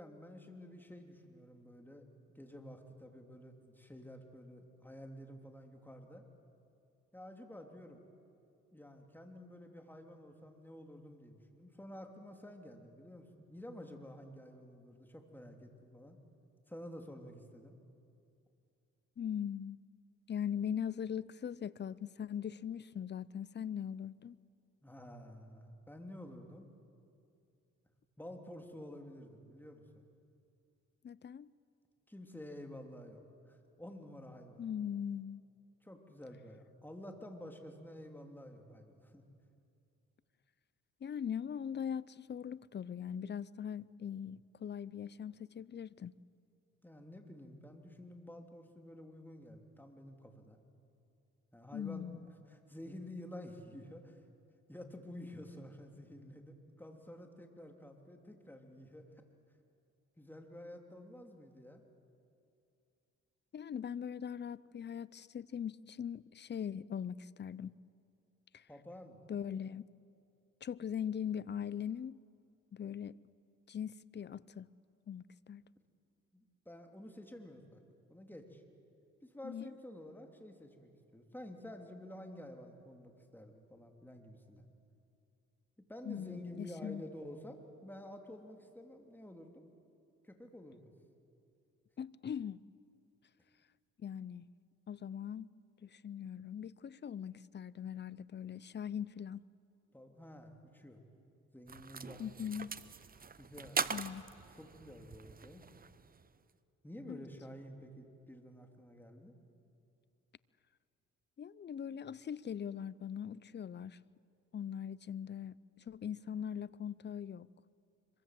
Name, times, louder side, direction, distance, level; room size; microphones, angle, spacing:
voice 1, 0.0-6.2 7.1-8.0 8.7-16.2 16.7-17.8 24.8-26.7 28.2-30.0 32.1-34.6 35.8-39.2 46.8-50.6 51.5-54.2 54.7-59.1 60.2-61.8 68.7-69.2 76.3-77.8 78.1-78.6 79.2-84.6 85.9-89.7 90.2-90.9 99.9-101.0 101.5-102.2 103.4-103.9 104.5-105.6 106.8-109.3, left 1 dB, 5° left, 3.0 m, -51 dB
voice 2, 19.2-19.8 20.3-24.3 31.0-31.5 34.6-35.4 41.0-46.1 51.7-52.2 63.5-67.7 68.5-68.7 69.3-69.8 70.6-72.2 72.7-73.2 73.7-74.7 75.1-75.6 79.4-79.7 86.0-87.0 92.0-92.6 94.0-94.5 94.9-95.5 95.8-99.4 102.2-102.8 103.9-104.2 107.1-107.2 111.4-114.0 114.5-117.5, left 8 dB, 35° left, 0.6 m, -41 dB
sound 1, 101.7-106.4, right 5 dB, 30° right, 0.9 m, -42 dB
25.5 x 23.0 x 7.7 m
cardioid pair, 75°, 30 cm